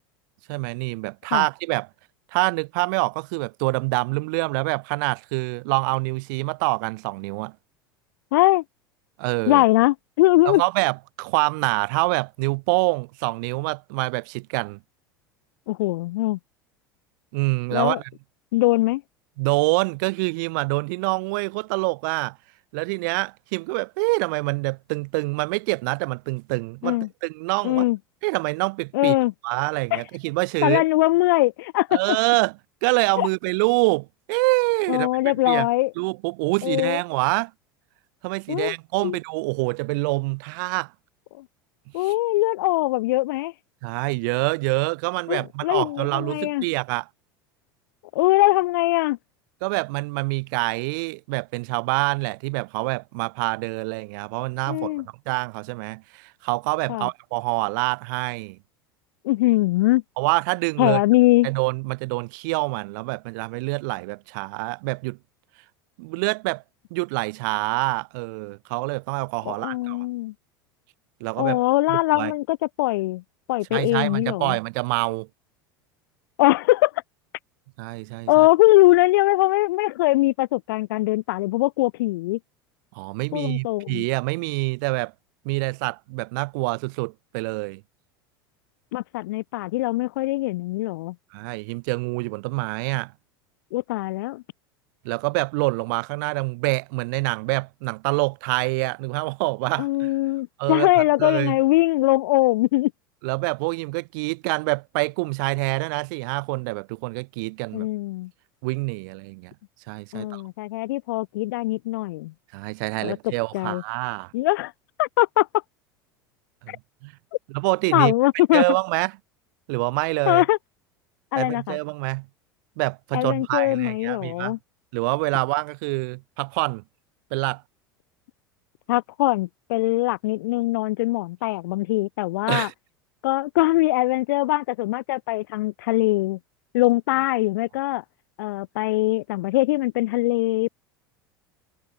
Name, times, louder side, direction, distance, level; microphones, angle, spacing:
voice 1, 0.5-1.9 2.3-7.5 9.2-9.6 10.4-14.8 17.3-18.0 19.4-22.4 22.7-27.0 27.2-27.8 28.2-29.1 29.4-30.8 31.9-32.5 32.8-35.1 35.5-35.7 36.0-37.5 38.2-40.9 43.8-47.0 49.6-58.6 60.2-61.0 61.4-65.2 66.0-66.6 66.9-70.0 71.2-71.6 71.9-72.3 73.7-75.3 77.8-78.5 82.9-85.1 85.4-87.8 91.3-93.1 95.0-100.1 100.6-100.9 101.2-101.6 103.2-107.9 108.6-109.5 109.9-110.4 112.5-114.3 116.6-117.1 117.5-118.1 118.5-119.1 119.7-120.4 121.3-122.3 122.8-124.6 124.9-126.8 127.3-127.6 132.5-132.7, right 27 dB, 55° right, 1.4 m, -26 dB
voice 2, 8.3-8.6 9.5-10.6 15.7-16.4 17.7-18.0 18.5-19.0 26.8-27.1 27.6-28.0 28.9-29.3 29.9-30.0 30.6-32.0 33.2-33.3 34.9-35.9 36.6-37.0 38.5-38.7 39.0-39.2 41.3-41.5 41.9-43.5 45.3-46.6 48.1-49.2 54.7-55.1 56.9-57.1 59.2-60.0 60.8-61.5 69.5-70.3 71.4-73.2 73.5-74.6 76.4-76.9 78.3-82.4 83.3-84.1 88.9-91.2 93.7-94.4 99.8-102.9 107.7-108.3 110.1-112.3 113.0-113.8 114.3-114.7 115.0-115.5 116.7-116.8 117.9-118.6 120.3-120.6 121.3-121.8 123.1-124.6 128.9-132.7 133.2-136.4 136.7-138.0 138.4-140.7, left 19 dB, 60° left, 0.4 m, -21 dB
figure-of-eight pair, 80°, 12 cm